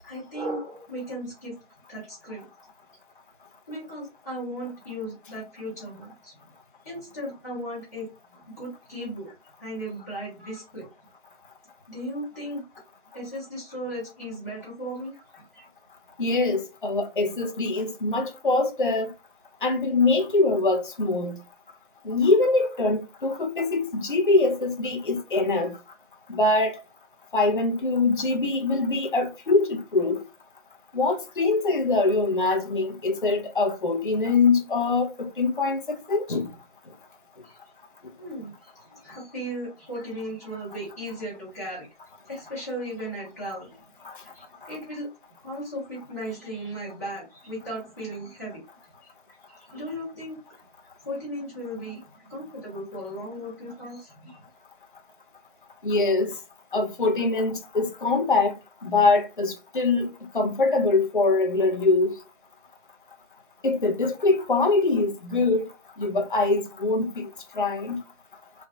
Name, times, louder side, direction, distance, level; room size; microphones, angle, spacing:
voice 1, 0.0-1.6 1.9-2.7 3.7-6.3 6.8-8.1 8.6-9.3 9.6-10.9 11.9-12.6 13.1-15.7 37.4-37.6 38.2-41.9 42.3-43.7 44.1-45.1 45.4-48.6 49.0-49.1 49.5-50.4 51.0-52.0 52.3-54.4, equal, 15° left, 1.0 m, -36 dB
voice 2, 16.2-19.1 19.6-21.3 22.1-25.7 26.3-26.8 27.3-30.2 30.9-35.8 36.1-36.4 55.8-56.3 56.7-58.5 58.8-60.1 60.3-62.1 63.6-65.7 66.0-67.2 67.6-68.0, left 3 dB, 45° left, 0.5 m, -23 dB
3.0 x 2.3 x 2.5 m
figure-of-eight pair, 170°, 37 cm